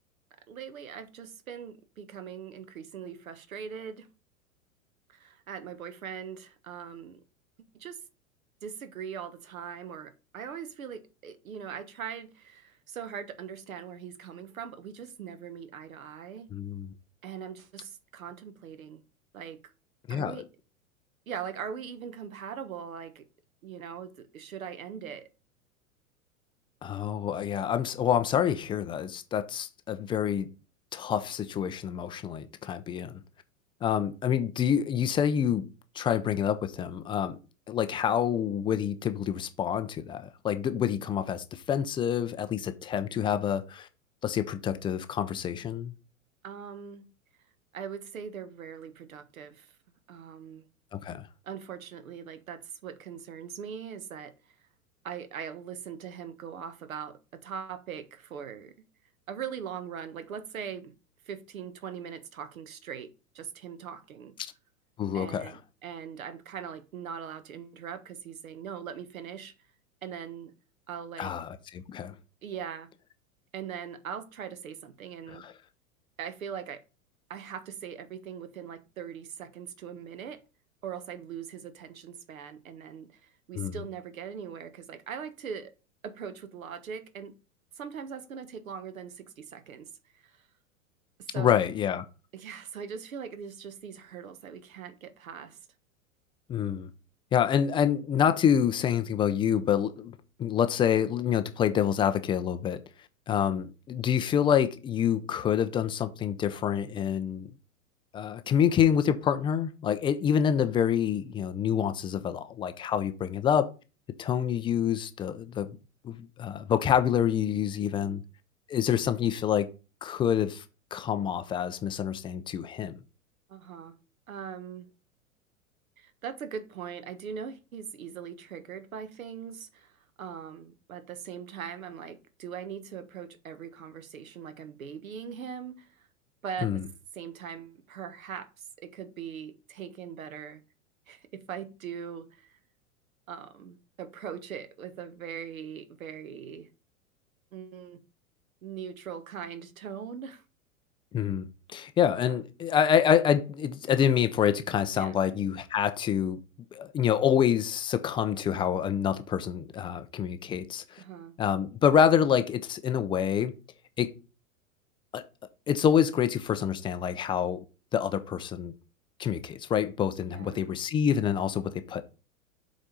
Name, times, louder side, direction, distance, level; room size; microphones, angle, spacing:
voice 1, 0.5-4.1 5.1-7.2 7.7-8.0 8.6-16.5 17.2-19.0 19.3-19.7 20.1-20.4 21.3-23.2 23.6-25.3 46.4-47.1 47.7-49.7 50.1-50.6 51.4-54.3 55.0-58.7 59.3-60.9 61.3-63.1 63.3-64.3 65.1-69.5 70.0-70.5 70.9-71.3 72.4-72.9 73.5-75.4 76.2-76.8 77.3-80.4 80.8-85.7 86.0-87.3 87.8-89.9 90.2-90.3 91.3-91.6 92.3-95.6 118.0-118.2 123.5-123.9 124.3-124.9 126.0-129.9 130.2-136.1 136.4-136.7 137.1-138.5 138.8-140.6 141.1-142.5 143.3-146.7 147.5-148.0 148.6-150.4 152.2-152.4 154.9-155.2 161.0-161.3 170.3-170.7, right 7 dB, 70° right, 1.2 m, -41 dB
voice 2, 16.5-16.9 20.1-20.4 26.8-30.5 30.9-33.2 33.8-35.7 35.9-37.4 37.7-43.9 44.2-45.9 50.9-51.3 65.0-65.5 71.2-72.1 75.3-75.5 83.6-83.8 91.4-92.0 96.5-96.9 97.3-102.8 103.3-107.5 108.1-113.7 114.2-115.7 116.0-118.2 118.7-119.7 120.0-120.6 120.9-123.0 136.6-136.8 151.1-156.4 156.7-161.0 161.4-163.5 164.0-164.1 165.1-165.2 165.7-167.6 167.9-168.7 169.2-172.0, left 8 dB, 10° left, 0.4 m, -27 dB
7.7 x 4.2 x 5.1 m
figure-of-eight pair, 95°, 43 cm